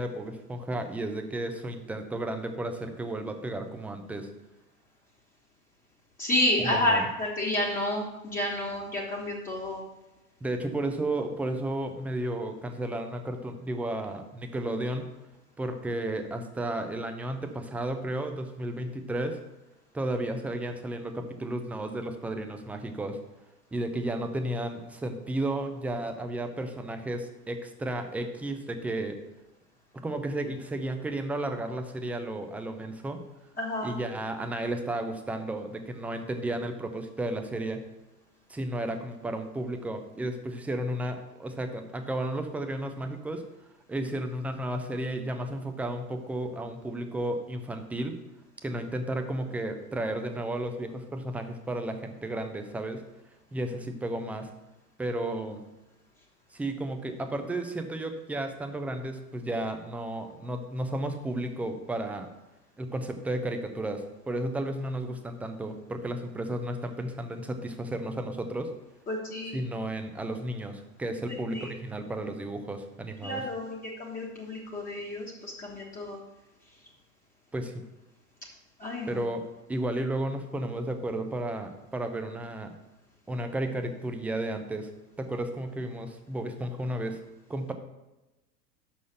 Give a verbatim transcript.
de Bob Esponja, y es de que su intento grande por hacer que vuelva a pegar como antes. Sí, ajá, No. exacto, y ya no, ya no, ya cambió todo. De hecho, por eso, por eso medio cancelaron a Cartoon, digo a Nickelodeon, porque hasta el año antepasado, creo, dos mil veintitrés, todavía seguían saliendo capítulos nuevos de Los Padrinos Mágicos. Y de que ya no tenían sentido, ya había personajes extra X, de que como que se- seguían queriendo alargar la serie a lo, a lo menso, y Ajá. ya a nadie le estaba gustando, de que no entendían el propósito de la serie, si no era como para un público. Y después hicieron una, o sea, ac- acabaron Los Padrinos Mágicos e hicieron una nueva serie ya más enfocada un poco a un público infantil, que no intentara como que traer de nuevo a los viejos personajes para la gente grande, ¿sabes? Y ese sí pegó más. Pero sí, como que aparte siento yo que ya estando grandes, pues ya no, no, no somos público para el concepto de caricaturas. Por eso tal vez no nos gustan tanto, porque las empresas no están pensando en satisfacernos a nosotros, Pues sí, sino en a los niños, que es el pues público sí, original para los dibujos animados. claro, y ya cambió el público de ellos, pues cambia todo. Pues sí, Ay, no. pero igual y luego nos ponemos de acuerdo para, para ver una, una caricaturilla de antes. ¿Te acuerdas como que vimos Bob Esponja una vez? Compa-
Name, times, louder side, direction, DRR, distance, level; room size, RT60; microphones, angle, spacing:
voice 1, 0.0-4.3 6.6-7.0 10.4-15.1 15.6-19.4 19.9-23.2 23.7-29.2 29.9-33.3 33.8-37.8 38.5-43.5 43.9-48.2 48.6-53.1 53.5-54.5 55.0-55.6 56.5-62.3 62.8-68.7 69.5-73.5 77.5-77.8 79.1-82.7 83.3-84.9 85.2-87.2 87.5-87.7, right 1 dB, 5° right, 6 dB, 0.4 m, -33 dB
voice 2, 6.2-9.8 33.6-33.9 69.1-69.6 71.3-71.7 73.2-76.2 78.8-79.2, left 1 dB, 20° left, -4 dB, 1.3 m, -30 dB
6.1 x 5.8 x 6.7 m, 1.0 s
figure-of-eight pair, 90°, 45 cm